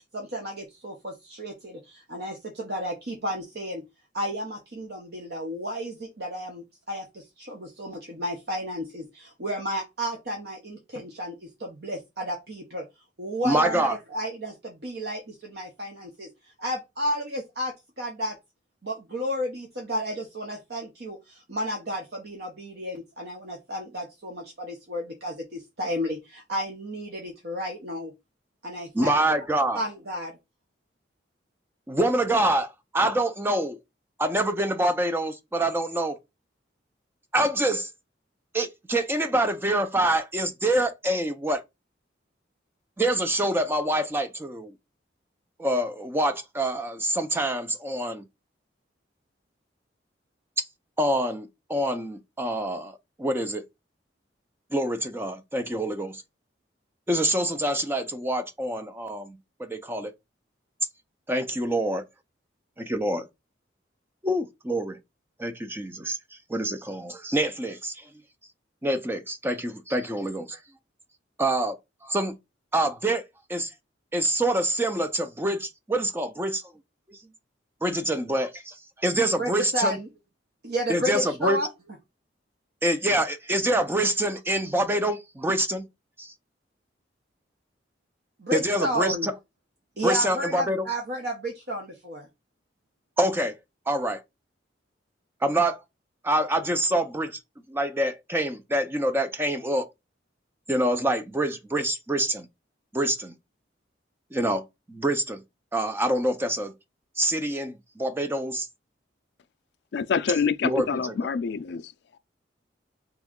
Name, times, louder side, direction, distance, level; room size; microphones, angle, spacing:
voice 1, 0.1-3.8 4.1-12.8 13.2-18.4 18.8-28.1 28.6-29.2 29.7-30.3 79.4-80.1 80.6-81.7 88.4-89.3 90.0-92.3, equal, 55° right, 0.8 m, -32 dB
voice 2, 13.4-13.9 28.9-29.8 31.9-33.8 34.2-36.2 37.3-37.9 38.5-41.6 43.0-44.7 45.6-48.2 50.6-50.7 51.0-53.6 54.7-56.2 57.1-60.1 61.3-62.0 62.8-63.2 64.2-65.0 65.4-66.2 66.5-68.0 68.8-70.6 71.4-71.8 72.0-72.4 72.7-73.2 73.5-73.7 74.1-76.6 77.1-77.2 77.8-80.0 80.9-81.6 82.8-85.9 86.2-86.3 88.5-89.3 90.0-90.9 93.2-93.6 93.9-94.2 95.4-95.8 96.2-97.4 97.7-99.9 100.7-102.5 102.9-103.3 104.3-105.4 105.7-106.7 107.2-108.7 110.6-111.1, right 1 dB, 10° right, 0.4 m, -26 dB
voice 3, 109.9-111.9, left 6 dB, 65° left, 0.3 m, -26 dB
3.6 x 3.0 x 3.6 m
head